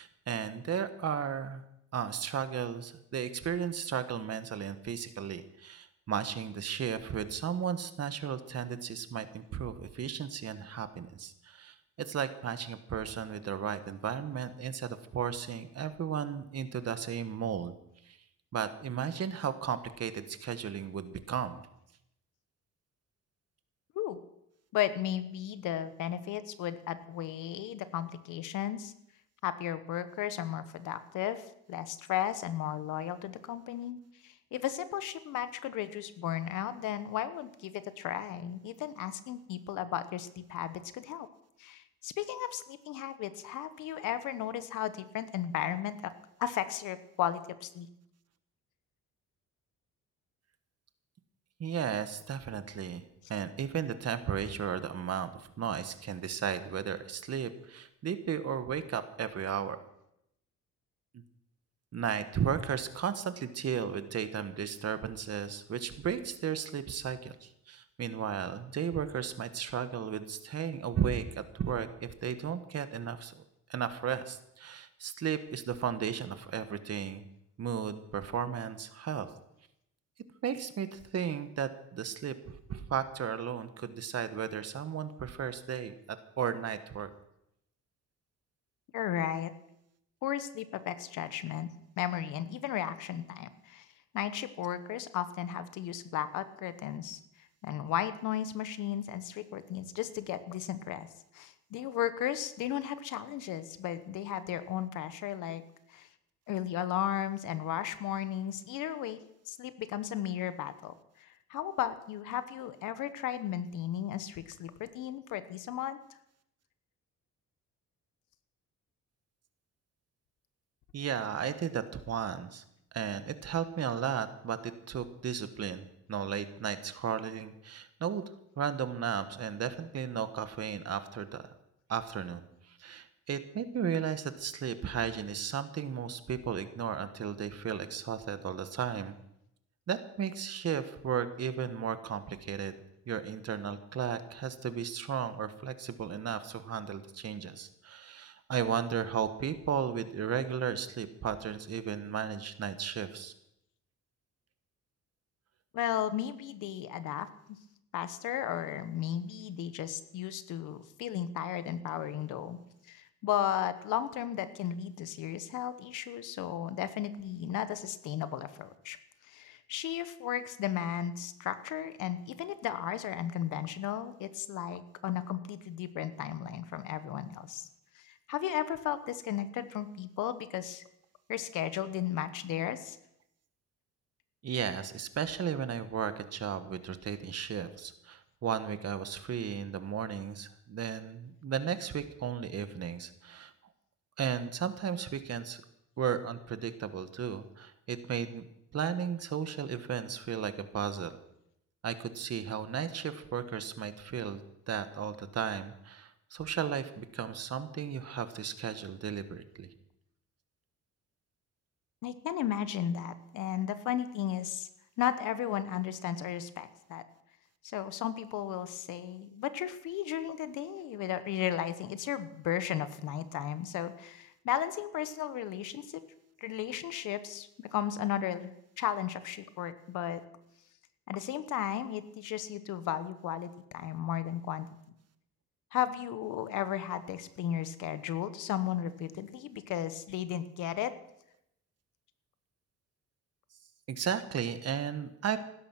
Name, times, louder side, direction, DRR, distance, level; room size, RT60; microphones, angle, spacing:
voice 1, 0.0-1.6 1.9-17.7 18.1-18.2 18.5-21.6 51.6-53.0 53.3-59.8 61.1-61.2 61.9-73.4 73.7-77.2 77.6-79.3 80.4-87.1 120.9-122.6 122.9-128.2 128.6-131.5 131.9-139.1 139.9-142.8 143.1-153.3 184.4-193.5 194.2-195.6 196.0-198.4 198.7-201.2 201.8-204.4 204.7-209.7 243.9-245.4, right 8 dB, 55° right, 11 dB, 1.5 m, -35 dB
voice 2, 24.7-28.9 29.4-34.0 34.2-41.3 41.6-46.1 46.4-47.9 88.9-89.5 90.2-91.7 92.0-93.9 94.1-97.2 97.6-101.1 101.3-105.6 105.9-106.1 106.5-109.2 109.5-116.0 155.7-157.3 157.9-162.6 162.9-169.0 169.3-177.7 177.9-180.8 181.3-183.0 212.0-214.7 215.0-217.0 217.6-226.0 226.4-230.2 231.1-234.7 235.7-240.9, left 11 dB, 90° left, 13 dB, 1.1 m, -35 dB
16.0 x 12.5 x 6.1 m, 0.78 s
cardioid pair, 90°, 30 cm